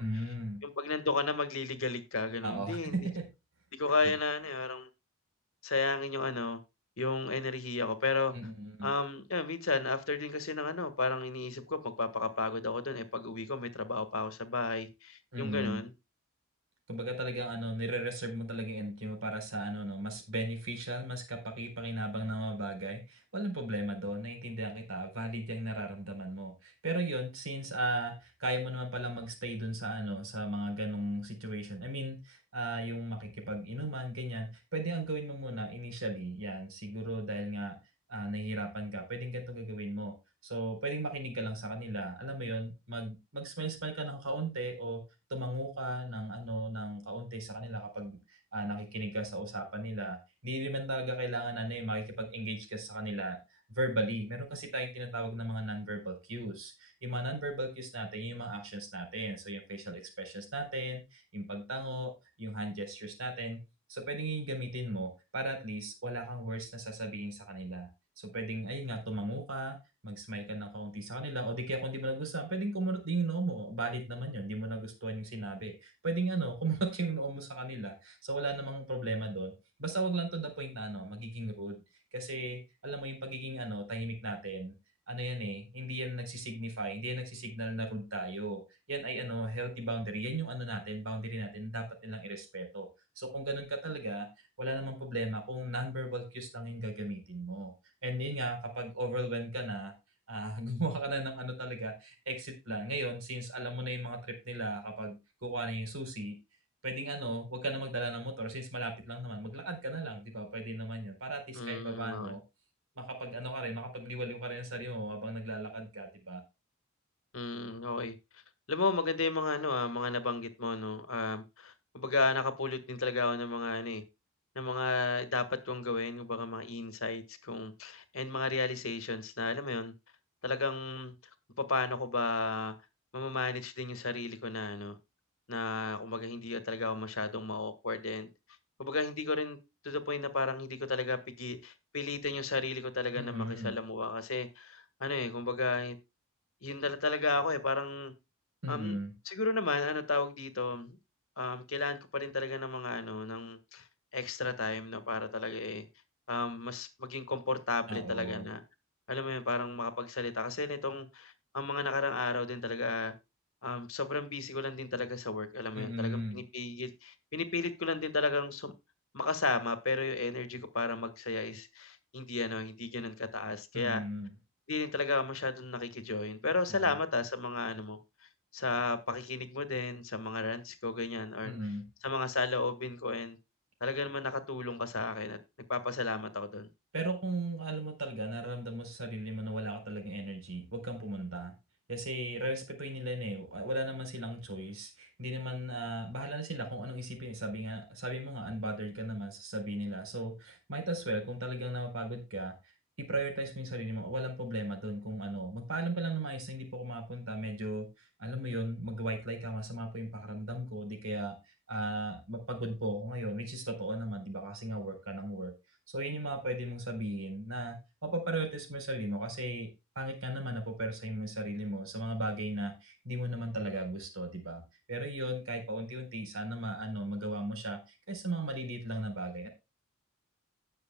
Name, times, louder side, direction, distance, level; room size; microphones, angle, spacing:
voice 1, 0.0-0.6 2.4-3.3 4.0-4.1 8.3-8.9 15.3-15.8 16.9-37.8 38.1-40.1 40.4-45.0 45.3-50.2 50.4-53.4 53.7-62.1 62.4-63.6 63.9-67.9 68.2-69.8 70.0-79.5 79.8-81.8 82.1-84.7 85.1-88.6 88.9-92.9 93.2-94.3 94.6-97.7 98.0-99.9 100.3-106.4 106.8-112.4 113.0-116.4 143.1-143.7 148.6-149.1 157.9-158.5 165.7-166.4 173.7-174.3 176.7-176.9 181.4-181.8 186.9-191.5 191.9-202.5 203.0-211.3 211.7-215.5 215.9-219.7 220.0-224.6 224.9-227.8 228.1-229.5, right 1 dB, 85° right, 4.2 m, -36 dB
voice 2, 0.6-3.0 3.7-4.9 5.6-6.6 7.0-8.3 8.8-15.9 111.5-112.4 117.3-118.1 118.7-124.0 124.5-129.9 130.4-131.1 131.6-132.7 133.1-135.0 135.5-138.3 138.8-139.6 139.8-146.0 146.6-148.1 148.7-149.0 149.2-151.0 151.4-153.8 154.1-155.9 156.3-158.6 159.1-163.1 163.6-168.7 169.1-174.0 174.7-178.0 178.5-181.5 182.0-183.4 183.8-185.4 185.7-186.7, left 3 dB, 80° left, 1.6 m, -33 dB
17.5 x 6.8 x 2.2 m
head